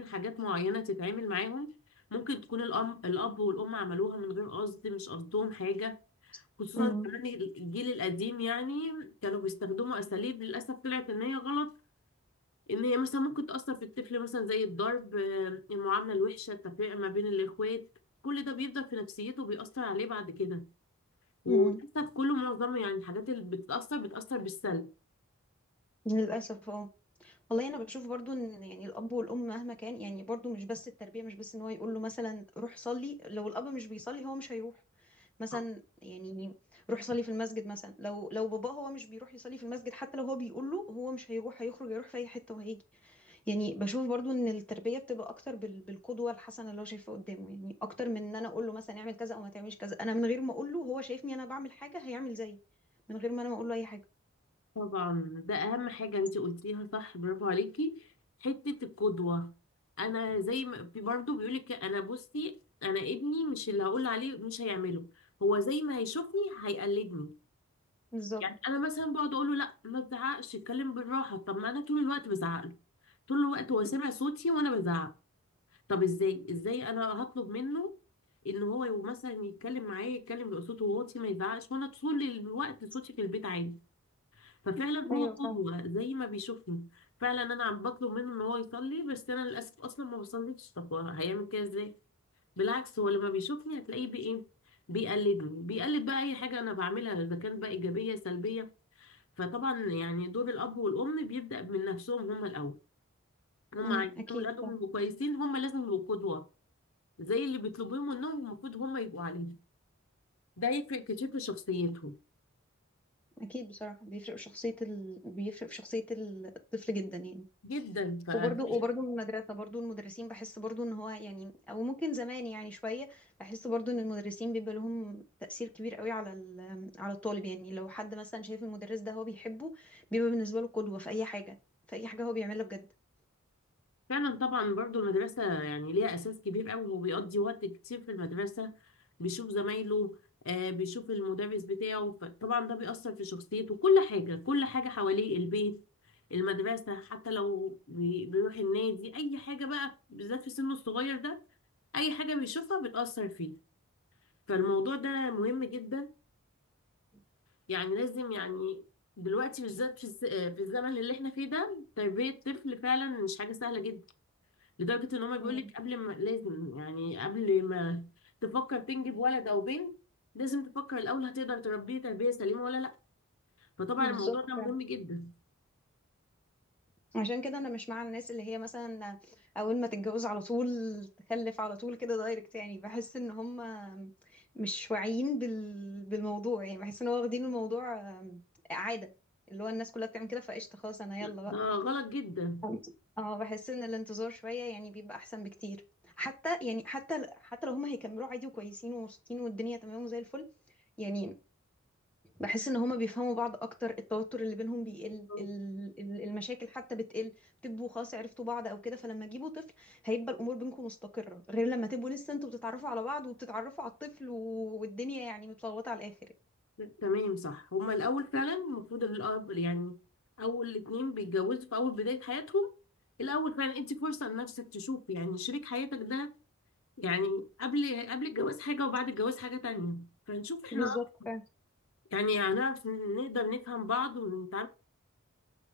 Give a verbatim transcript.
حاجات معينة تتعامل معاهم، ممكن تكون الأم الأب والأم عملوها من غير قصد، مش قصدهم حاجة. خصوصا مم. كمان الجيل القديم يعني كانوا بيستخدموا أساليب للأسف طلعت إن هي غلط، إن هي مثلا ممكن تأثر في الطفل، مثلا زي الضرب، آه، المعاملة الوحشة، التفرقة ما بين الإخوات. كل ده بيفضل في نفسيته وبيأثر عليه بعد كده. مم. وللأسف كله معظمه يعني الحاجات اللي بتأثر بتأثر بالسلب. للأسف اه. والله انا بشوف برضو ان يعني الاب والام مهما كان، يعني برضو مش بس التربيه، مش بس ان هو يقول له مثلا روح صلي، لو الاب مش بيصلي هو مش هيروح اه. مثلا يعني. روح صلي في المسجد مثلا، لو لو بابا هو مش بيروح يصلي في المسجد، حتى لو هو بيقول له هو مش هيروح، هيخرج يروح في اي حته وهيجي. يعني بشوف برضو ان التربيه بتبقى اكتر بال- بالقدوه الحسنه اللي هو شايفها قدامه، يعني اكتر من ان انا اقول له مثلا اعمل كذا او ما تعملش كذا. انا من غير ما اقول له هو شايفني انا بعمل حاجه هيعمل زيي، من غير ما انا اقول له اي حاجه. طبعا ده اهم حاجة انت قلتيها، صح، برافو عليكي. حتة القدوة. انا زي ما في برضه بيقولك، انا بصي انا ابني مش اللي هقول عليه مش هيعمله، هو زي ما هيشوفني هيقلدني. يعني بالظبط. انا مثلا بقعد اقول له لا ما تزعقش، اتكلم بالراحة، طب ما انا طول الوقت بزعق له، طول الوقت هو سامع صوتي وانا بزعق. طب ازاي ازاي انا هطلب منه ان هو مثلا يتكلم معايا، يتكلم بصوته واطي ما يزعقش، وانا طول الوقت صوتي في البيت عالي؟ ففعلا هو ايوه فاهم. قدوة زي ما بيشوفني. فعلا انا عم بطلب منه ان هو يصلي، بس انا للاسف اصلا ما بصليش. طب هو هيعمل كده ازاي؟ بالعكس، هو لما بيشوفني هتلاقيه بايه، بيقلدني، بيقلد بقى اي حاجة انا بعملها، اذا كان بقى ايجابية سلبية. فطبعا يعني دور الاب والام بيبدأ من نفسهم هم الاول. هم امم عايزين اكيد اولادهم طبعا. يبقوا كويسين، هم لازم يبقوا قدوة، زي اللي بيطلبوه منهم المفروض هم يبقوا عليه. ده يفرق كتير في شخصيتهم. اكيد بصراحه بيفرق في شخصيه ال... بيفرق في شخصيه الطفل جدا يعني. جدا. وبرده وبرده المدرسه، برده المدرسين بحس برده ان هو يعني، او ممكن زمان يعني شويه، بحس برده ان المدرسين بيبقى لهم تاثير كبير قوي على ال... على الطالب. يعني لو حد مثلا شايف المدرس ده هو بيحبه، بيبقى بالنسبه له قدوه في اي حاجه، في اي حاجه هو بيعملها بجد. فعلا طبعا برضو المدرسة يعني ليها أساس كبير قوي، وبيقضي وقت كتير في المدرسة، بيشوف زمايله، آه بيشوف المدرس بتاعه، فطبعا ده بيأثر في شخصيته. كل حاجة كل حاجة حواليه، البيت، المدرسة، حتى لو بي- بيروح النادي، أي حاجة بقى بالذات في سنه الصغير ده، أي حاجة بيشوفها بتأثر فيه. فالموضوع ده مهم جدا. يعني لازم يعني دلوقتي بالذات في الز- آه، في الزمن اللي احنا فيه ده، تربية طفل فعلا مش حاجة سهلة جدا. لدرجة ان هما بيقول لك مم. قبل ما لازم يعني قبل ما تفكر تنجب ولد او بنت، لازم تفكر الاول هتقدر تربيه تربية سليمة ولا لا. فطبعا الموضوع بالظبط. ده مهم جدا. عشان كده انا مش مع الناس اللي هي مثلا اول ما تتجوز على طول تخلف على طول كده دايركت. يعني بحس ان هم مش واعيين بال... بالموضوع. يعني بحس ان هو واخدين الموضوع عادة، اللي هو الناس كلها بتعمل كده فقشطة خلاص انا يلا ده بقى. غلط جدا. اه بحس ان الانتظار شوية يعني بيبقى احسن بكتير. حتى يعني حتى حتى لو هم هيكملوا عادي وكويسين ومبسوطين والدنيا تمام وزي الفل، يعني بحس ان هما بيفهموا بعض اكتر، التوتر اللي بينهم بيقل، ال- ال- المشاكل حتى بتقل، بتبقوا خلاص عرفتوا بعض او كده. فلما تجيبوا طفل هيبقى الامور بينكم مستقرة، غير لما تبقوا لسه انتوا بتتعرفوا على بعض وبتتعرفوا على الطفل و- والدنيا يعني متلخبطة على الاخر. تمام صح، هما الاول فعلا المفروض الاب يعني اول اتنين بيتجوزوا في اول بداية حياتهم، الاول فعلا انت فرصة لنفسك تشوف يعني شريك حياتك ده، يعني قبل قبل الجواز حاجة وبعد الجواز حاجة تانية. فنشوف احنا بالظبط فعلا. يعني هنعرف نقدر نفهم بعض ونتعرف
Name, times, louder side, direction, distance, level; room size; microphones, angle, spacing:
voice 1, 0.0-1.7 2.1-6.0 6.6-11.7 12.7-17.9 18.2-20.7 21.4-21.7 22.0-24.9 54.7-57.9 58.4-59.5 60.0-62.5 62.8-65.1 65.4-67.3 68.4-72.8 73.3-75.1 75.9-77.9 78.4-83.8 84.4-86.9 87.2-92.0 92.6-94.5 94.9-98.7 99.0-102.8 103.7-106.4 107.2-109.6 110.6-112.1 117.6-118.8 134.1-138.8 139.2-140.2 140.4-145.8 146.3-151.4 151.9-153.6 154.5-156.1 157.7-158.8 159.2-164.0 164.8-168.1 168.4-169.9 170.3-172.9 173.8-175.3 191.2-192.6 205.3-205.5 216.8-220.0 220.4-222.7 223.2-226.3 227.0-231.0 232.1-234.7, left 3 dB, 75° left, 0.9 m, -33 dB
voice 2, 6.8-7.1 21.5-21.8 26.0-26.9 27.2-34.7 35.1-52.6 53.1-54.0 68.1-68.4 84.8-85.6 103.8-104.7 113.4-117.4 118.3-125.2 125.5-131.6 131.9-132.9 165.4-165.7 174.0-174.7 177.1-188.4 188.7-189.1 189.5-191.5 192.6-192.9 193.2-200.4 201.0-201.3 202.4-207.3 207.6-216.1 230.7-231.4, left 1 dB, 5° left, 1.1 m, -37 dB
6.9 x 5.8 x 3.5 m
head